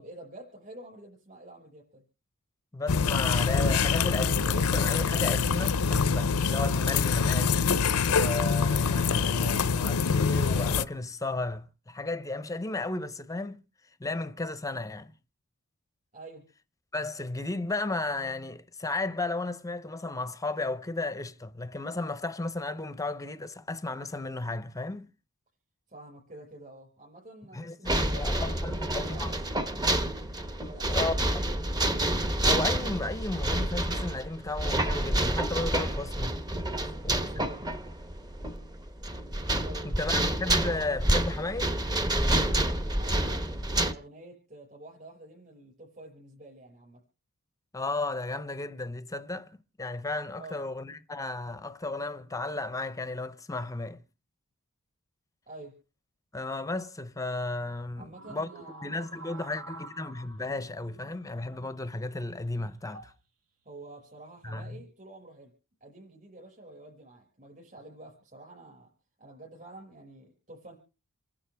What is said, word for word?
ايه ده بجد؟ طب حلو. عمرو دياب بتسمع ايه لعمرو دياب طيب؟ بسمع لا الحاجات القديمة. بص أنا أي حاجة قديمة بحبها، اللي هو الملك زمان ومعرفش إيه وأماكن السهر، الحاجات دي مش قديمة قوي بس فاهم، لا من كذا سنة يعني. ايوه. بس الجديد بقى ما يعني ساعات بقى لو أنا سمعته مثلا مع أصحابي أو كده قشطة، لكن مثلا ما أفتحش مثلا الألبوم بتاعه الجديد أس- أسمع مثلا منه حاجة فاهم. فاهمك كده كده اه عامة. بحس إن هو أي أي مغني فاهم تحس إن القديم بتاعه حلو جدا، حتى برضه تامر حسني نفس الوقت. أنت بقى بتحب بتحب حماقي؟ انا اغنية طب واحدة واحدة دي من التوب فايف بالنسبة لي يعني عامة. اه ده جامدة جدا دي تصدق، يعني فعلا أكتر اه. أغنية أكتر أغنية بتعلق معاك يعني لو أنت تسمع حماقي. ايوه. آه بس ف عامة برضه بينزل برضه حاجات جديدة ما بحبهاش قوي فاهم، يعني بحب برضه الحاجات القديمة بتاعته. هو بصراحة آه. حماقي طول عمره حلو. قديم جديد يا باشا ويودي معاك، ما اكدبش عليك بقى. بصراحة انا انا بجد فعلا يعني توب فان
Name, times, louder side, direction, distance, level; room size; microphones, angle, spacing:
voice 1, 0.0-2.0 16.1-16.5 25.9-29.4 30.6-31.5 36.7-37.8 39.6-40.2 42.5-47.0 50.4-50.6 55.5-55.7 58.0-59.7 63.6-65.5 65.8-68.9 69.2-70.7, right 2 dB, 40° right, 5.7 m, -49 dB
voice 2, 2.7-7.6 8.1-13.6 14.0-15.1 16.9-25.1 27.5-29.3 30.9-31.1 31.5-31.6 32.5-36.3 37.0-37.5 39.8-41.8 47.7-54.0 56.3-58.5 58.8-63.1 64.4-64.8, left 2 dB, 15° left, 0.7 m, -34 dB
sound 1, 2.9-10.8, left 5 dB, 85° left, 0.7 m, -25 dB
Cage rattling, 27.9-43.9, right 1 dB, 20° right, 1.0 m, -28 dB
sound 2, 58.1-62.0 62.9-63.2 64.2-64.5, right 2 dB, 85° right, 1.8 m, -49 dB
28.0 x 11.5 x 3.5 m
head